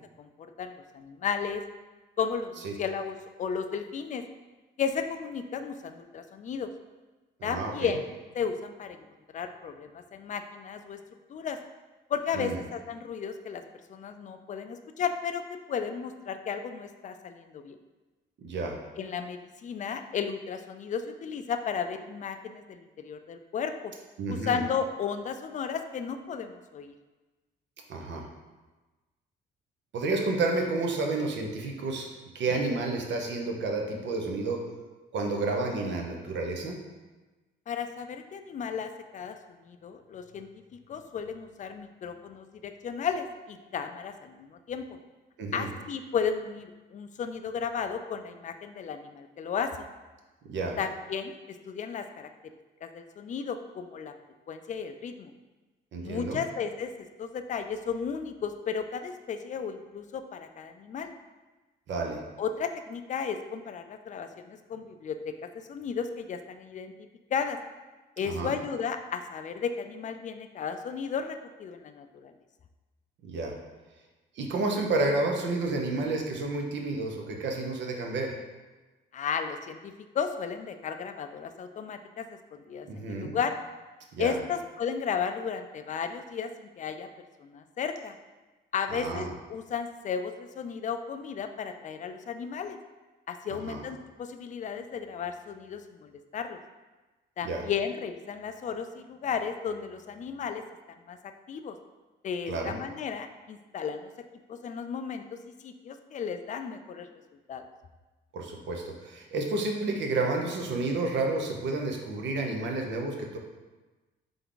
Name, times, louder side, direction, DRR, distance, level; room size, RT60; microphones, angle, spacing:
voice 1, 0.2-1.6 2.2-4.2 4.8-6.7 7.4-8.0 8.3-9.0 9.3-11.0 11.3-11.6 12.1-13.6 13.9-15.4 15.7-17.8 19.0-23.9 24.3-26.9 37.7-40.5 40.9-44.8 45.5-49.8 50.8-51.3 51.7-52.3 52.8-54.1 54.5-55.3 56.0-56.9 57.2-61.1 62.4-66.9 67.3-67.6 68.2-72.3 79.1-83.5 84.2-86.5 86.8-87.1 87.4-88.2 88.7-92.8 93.3-96.6 97.4-100.6 101.1-101.8 102.2-104.1 104.5-107.1 107.5-107.7, left 6 dB, 40° left, 8 dB, 0.4 m, -34 dB
voice 2, 7.4-7.9 12.3-12.6 18.4-18.8 24.2-24.6 27.9-28.3 29.9-32.1 32.3-34.6 35.1-36.8 45.4-45.7 50.4-50.8 55.9-56.4 61.9-62.2 68.2-68.6 73.2-73.5 74.4-78.4 82.9-83.4 84.1-84.4 88.9-89.3 93.5-93.8 97.4-97.6 102.5-102.7 108.3-113.4, right 3 dB, 65° right, 2 dB, 0.7 m, -30 dB
3.5 x 3.4 x 3.7 m, 1.2 s
cardioid pair, 90°, 20 cm